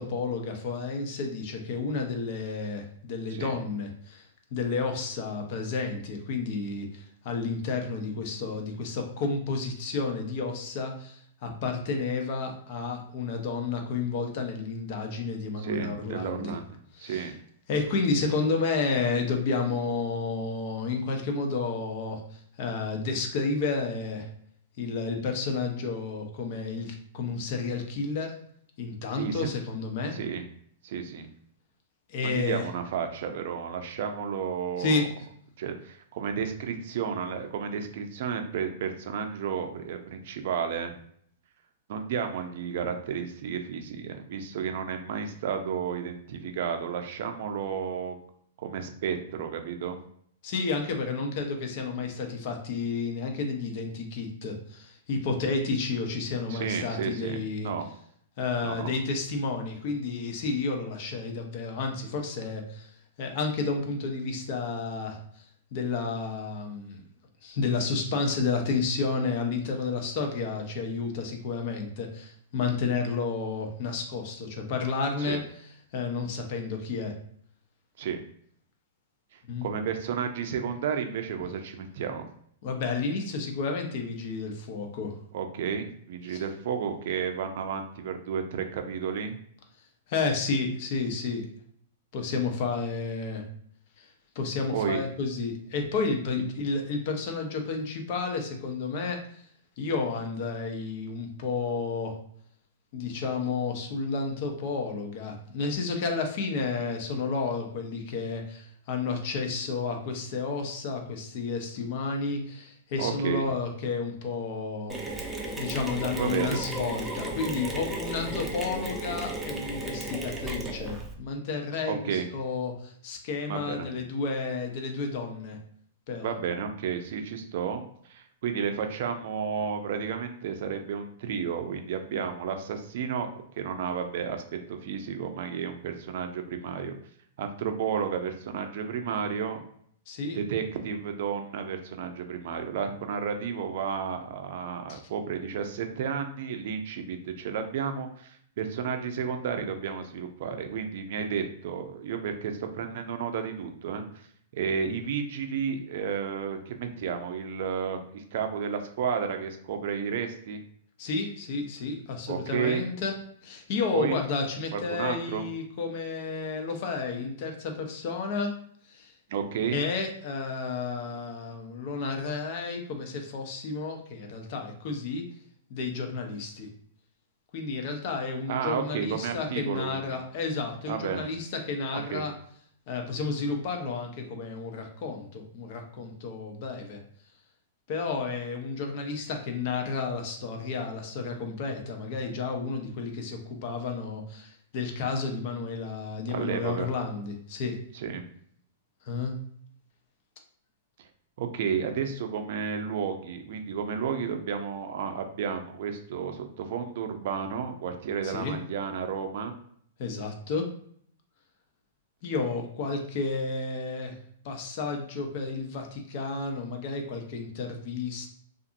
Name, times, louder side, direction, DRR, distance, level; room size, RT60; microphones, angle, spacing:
voice 1, 0.0-4.3 4.5-16.5 16.9-17.3 17.7-24.3 24.8-28.3 28.8-30.1 32.1-32.6 34.8-35.1 50.4-57.7 58.4-62.9 63.2-65.4 65.7-67.0 67.4-75.4 75.9-77.1 79.5-79.7 81.4-81.5 82.6-85.2 86.3-86.4 90.1-91.5 92.1-93.4 94.0-94.1 94.3-99.4 99.8-102.1 102.9-115.0 115.6-125.6 126.1-126.3 140.1-140.4 144.9-145.0 161.0-163.1 163.4-168.5 168.9-169.1 169.7-175.2 175.7-176.7 177.5-182.3 182.9-187.0 187.9-197.8 199.0-199.4 208.2-208.6 210.0-210.7 212.2-214.2 214.4-218.3, left 4 dB, 50° left, 3 dB, 0.6 m, -31 dB
voice 2, 15.6-16.6 17.0-17.3 29.1-29.5 30.1-30.4 30.8-31.3 32.2-34.9 35.6-40.9 41.9-48.2 48.6-50.0 56.5-57.4 57.6-57.8 58.6-58.9 75.2-75.4 78.0-78.2 79.6-82.3 85.3-89.4 94.7-95.0 113.0-113.4 116.2-116.6 121.9-122.3 123.5-123.9 126.2-134.4 134.7-136.9 137.4-139.6 140.4-154.2 154.5-160.6 162.3-162.8 163.9-164.2 164.7-165.4 169.3-169.8 178.5-180.0 180.9-181.3 181.9-182.2 196.3-196.9 197.9-198.3 201.4-209.5, right 7 dB, 60° right, 6 dB, 0.4 m, -32 dB
Mechanisms, 114.9-121.1, right 2 dB, 10° right, 0.5 m, -35 dB
2.6 x 2.5 x 2.5 m, 0.63 s
hypercardioid pair, 115°, 0 cm